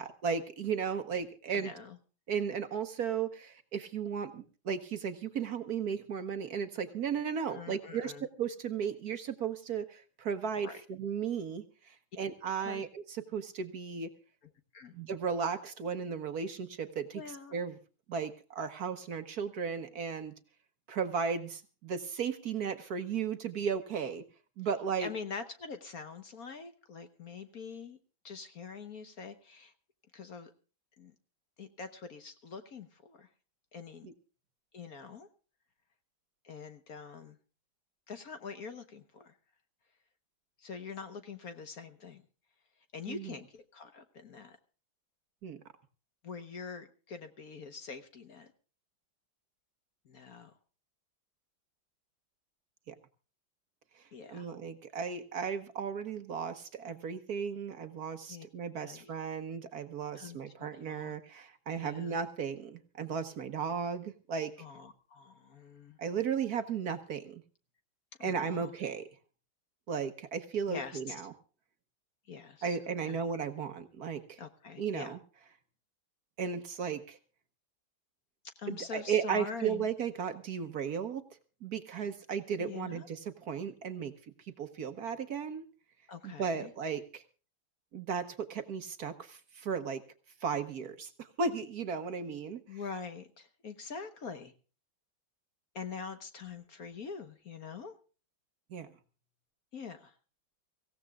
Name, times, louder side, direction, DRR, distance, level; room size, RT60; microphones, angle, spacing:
voice 1, 0.0-1.7 2.3-8.1 8.4-14.1 14.9-17.2 17.5-17.8 18.1-20.3 20.9-24.2 24.6-25.1 34.0-34.1 43.1-43.3 45.4-45.6 52.9-53.0 54.3-64.5 66.0-67.4 68.2-69.1 69.9-71.3 72.6-74.4 74.8-75.2 76.4-77.2 78.7-81.2 81.6-84.1 84.6-85.7 86.2-87.2 87.9-90.0 90.4-92.6 98.7-98.9, right 6 dB, 55° right, 9 dB, 1.3 m, -35 dB
voice 2, 1.5-2.0 7.5-8.3 10.6-10.8 12.6-12.8 14.7-14.9 17.1-17.5 25.0-28.0 28.2-29.7 30.1-30.5 31.0-31.1 31.6-33.3 33.7-34.1 34.7-35.3 36.4-37.4 38.1-39.4 40.6-42.2 42.9-44.6 46.2-48.5 50.0-50.6 54.1-54.5 58.3-58.5 58.8-59.1 60.1-61.2 61.7-62.2 64.6-66.0 68.2-68.7 70.7-71.1 72.2-73.2 74.4-75.2 78.6-79.9 82.0-82.1 82.6-83.1 86.1-86.7 92.7-94.5 95.7-97.9 99.7-100.1, left 5 dB, 50° left, 9 dB, 1.4 m, -44 dB
24.5 x 16.0 x 2.4 m, 0.36 s
omnidirectional pair, 2.2 m